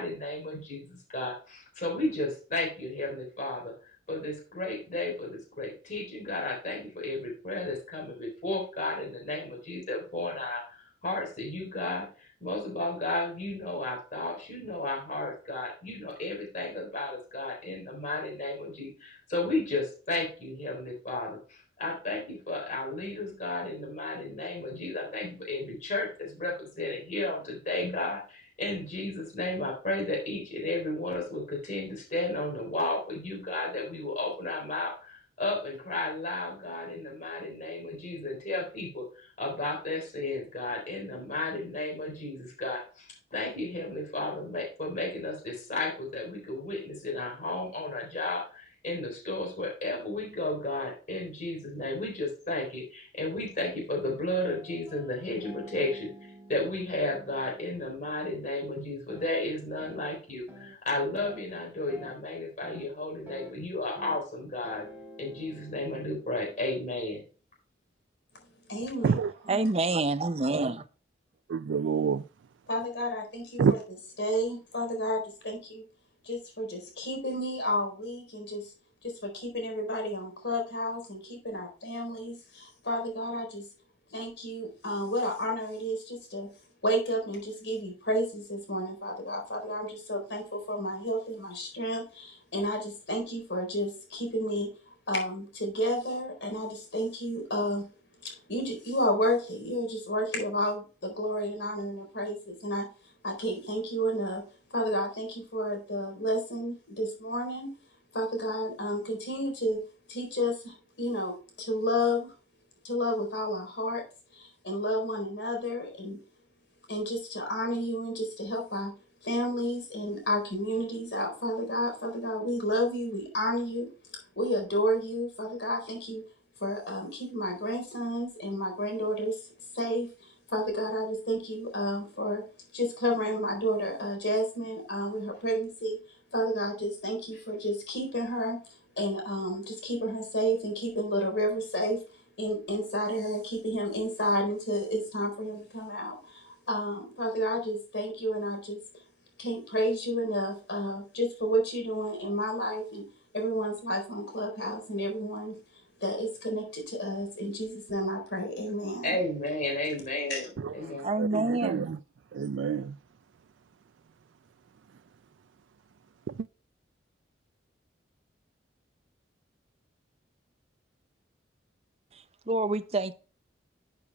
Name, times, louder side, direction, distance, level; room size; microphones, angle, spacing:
voice 1, 0.0-3.7 4.1-56.1 56.5-64.9 65.2-67.2 159.0-160.5 160.7-161.0, left 2 dB, 40° left, 4.0 m, -33 dB
sound 1, 54.3-58.3 59.1-59.3 59.8-60.1 60.5-60.8 61.2-61.4 61.9-62.1 62.6-62.9 63.3-63.6 64.0-64.2 64.6-67.1, equal, 10° right, 4.0 m, -49 dB
voice 2, 68.7-69.2 69.5-69.7 72.7-73.8 74.2-75.8 76.2-78.7 79.0-83.7 84.1-86.5 86.8-97.9 98.2-102.9 103.2-104.4 104.7-107.7 108.1-109.8 110.1-112.3 112.8-114.0 114.3-116.2 116.9-118.9 119.2-123.9 124.1-126.2 126.6-129.5 129.7-132.4 132.7-148.8 149.4-153.0 153.3-155.6 156.0-159.2 160.3-160.5, equal, 70° left, 4.3 m, -31 dB
voice 3, 69.5-70.8 161.0-161.9 172.1-173.1, right 2 dB, 35° right, 0.6 m, -28 dB
voice 4, 71.5-72.3 73.6-73.8 160.6-160.7 161.2-162.0 162.3-163.0, right 6 dB, 85° right, 0.4 m, -27 dB
12.0 x 6.8 x 2.4 m
head